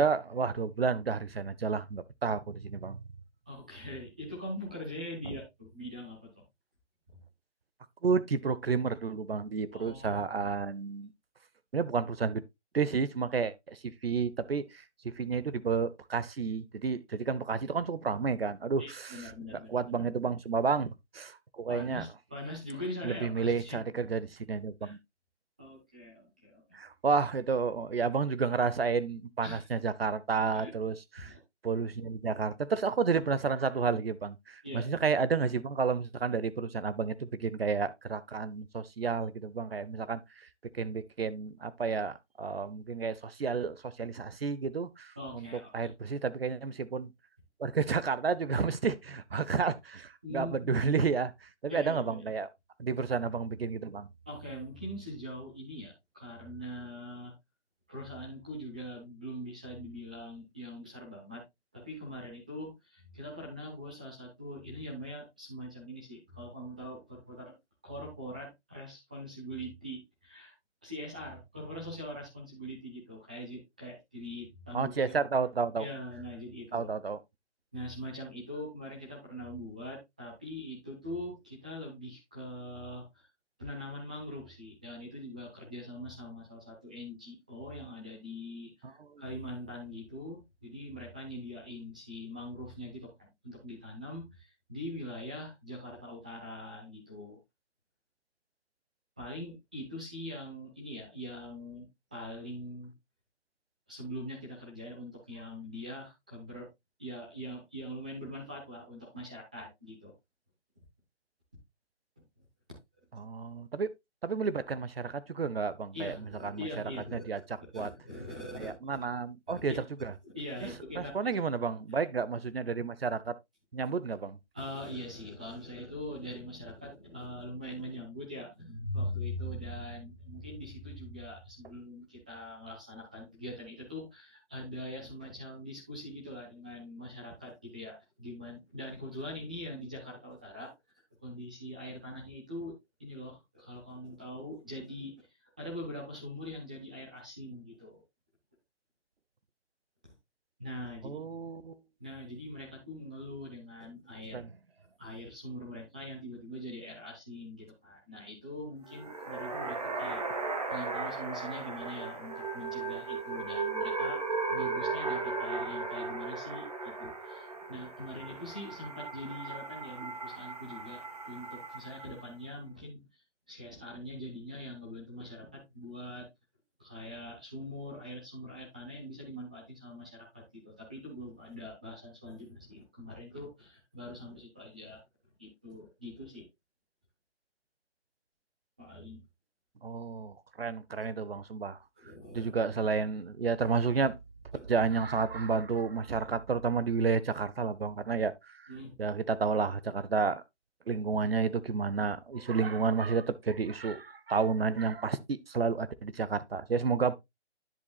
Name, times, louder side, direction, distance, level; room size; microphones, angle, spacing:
voice 1, 0.0-3.0 8.0-11.1 11.7-12.4 12.7-19.3 19.7-22.0 23.0-25.0 26.7-31.3 31.6-40.5 40.7-47.1 47.6-52.5 52.8-54.1 74.7-75.9 76.7-77.2 113.1-113.9 114.2-116.2 116.4-116.7 117.1-117.9 118.5-119.7 120.0-120.1 120.6-120.7 121.0-123.3 123.7-124.4 151.0-151.8 154.3-154.5 189.8-191.8 192.3-194.2 194.5-198.7 199.0-200.4 200.9-207.1, right 5 dB, 60° right, 0.8 m, -31 dB
voice 2, 3.5-6.4 9.7-10.2 18.8-19.9 21.7-23.8 24.8-24.9 25.6-26.6 29.4-29.7 30.5-30.7 31.2-31.4 34.6-34.9 45.2-45.7 50.2-50.8 51.7-52.0 54.3-57.3 57.9-61.4 61.7-67.5 67.8-70.5 70.8-74.9 75.8-76.9 77.7-83.1 83.6-97.4 99.2-102.9 103.9-106.7 107.0-110.1 112.2-112.3 115.9-117.3 117.7-119.0 119.5-119.9 120.2-121.4 124.5-140.7 141.2-142.7 143.0-145.1 145.4-148.0 150.0-150.1 150.6-151.2 152.0-154.4 155.0-160.2 160.7-164.2 164.5-173.0 173.5-176.3 176.8-185.0 185.4-186.5 188.8-189.2 191.0-191.1 192.0-192.5 194.5-194.6 198.7-199.0, left 1 dB, 5° right, 0.9 m, -42 dB
sound 1, 158.9-172.3, right 4 dB, 35° right, 1.2 m, -36 dB
10.5 x 7.0 x 2.3 m
hypercardioid pair, 175°, 34 cm